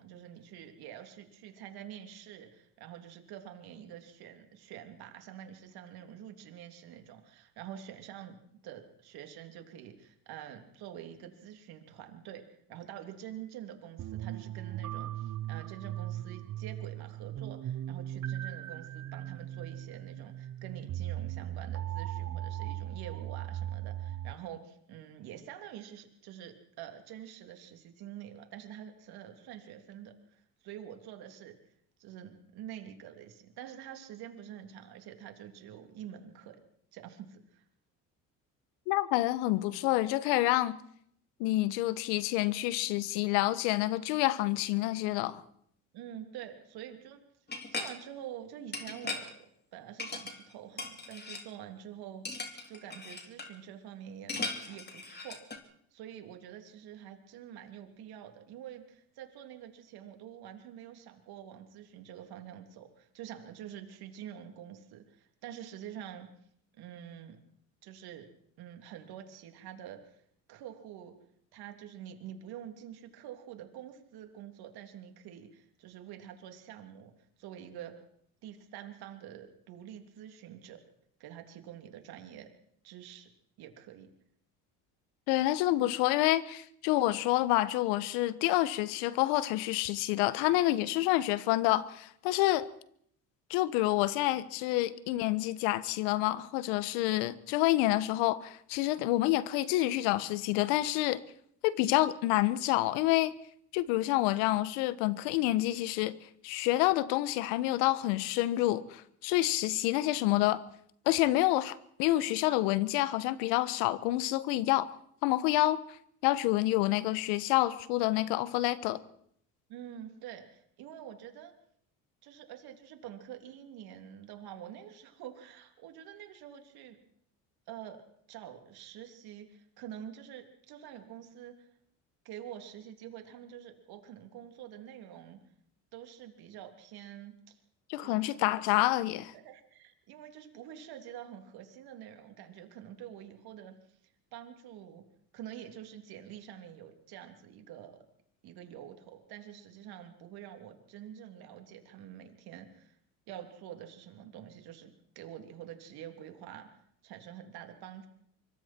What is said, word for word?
就是你去也要是去参加面试，然后就是各方面一个选选拔，相当于是像那种入职面试那种，然后选上的学生就可以呃作为一个咨询团队，然后到一个真正的公司，他就是跟那种呃真正公司接轨嘛，合作，然后去真正的公司帮他们做一些那种跟你金融相关的咨询或者是一种业务啊什么的，然后嗯也相当于是就是呃真实的实习经历了，但是它是算学分的，所以我做的是就是那一个类型，但是它时间不是很长，而且它就只有一门课这样子。那感觉很不错，就可以让你就提前去实习，了解那个就业行情那些的。嗯，对，所以就做完之后，就以前我本来是想去投行，但是做完之后就感觉咨询这方面也也不错。所以我觉得其实还真的蛮有必要的，因为在做那个之前，我都完全没有想过往咨询这个方向走，就想的就是去金融公司，但是实际上，嗯，就是嗯很多其他的客户，他就是你你不用进去客户的公司工作，但是你可以就是为他做项目，作为一个第三方的独立咨询者，给他提供你的专业知识也可以。对，那真的不错，因为就我说了吧，就我是第二学期过后才去实习的，他那个也是算学分的，但是就比如我现在是一年级甲期了嘛，或者是最后一年的时候，其实我们也可以自己去找实习的，但是会比较难找，因为就比如像我这样，我是本科一年级，其实学到的东西还没有到很深入，所以实习那些什么的，而且没有没有学校的文件，好像比较少公司会要。他们会要要求你有那个学校出的那个 offer letter。嗯，对，因为我觉得就是，而且就是本科一年的话，我那个时候，我觉得那个时候去呃找实习，可能就是就算有公司给我实习机会，他们就是我可能工作的内容都是比较偏，就可能去打杂而已。因为就是不会涉及到很核心的内容，感觉可能对我以后的帮助可能也就是简历上面有这样子一个一个由头，但是实际上不会让我真正了解他们每天要做的是什么东西，就是给我以后的职业规划产生很大的帮助。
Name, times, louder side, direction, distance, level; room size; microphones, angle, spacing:
voice 1, 0.0-8.4 8.6-31.5 32.0-36.6 36.9-37.6 45.9-47.2 47.5-49.5 49.7-55.4 55.9-66.3 66.7-67.4 67.8-68.3 68.6-70.2 70.5-71.1 71.5-77.1 77.4-78.0 78.4-80.8 81.2-82.5 82.8-83.3 83.6-84.1 119.7-121.5 122.2-127.0 127.7-128.0 128.3-131.7 132.2-135.4 135.9-137.5 138.0-138.3 139.3-143.8 144.3-145.0 145.3-148.0 148.4-153.0 153.3-154.9 155.1-158.1, right 10 dB, 70° right, 3.3 m, -47 dB
sound 1, 14.0-24.3, right 13 dB, 45° right, 0.7 m, -38 dB
voice 2, 38.9-40.8 41.4-45.4 85.3-92.7 93.5-101.2 101.6-103.3 103.7-106.2 106.4-110.6 111.0-114.9 115.2-115.8 116.2-119.0 137.9-139.3, left 16 dB, 80° left, 1.3 m, -28 dB
sound 2, 47.5-48.0 48.7-49.3 50.0-50.5 50.8-51.4 52.3-53.5 54.3-55.6, left 3 dB, 25° left, 4.2 m, -38 dB
25.0 x 23.5 x 4.6 m
supercardioid pair, 70°, 39 cm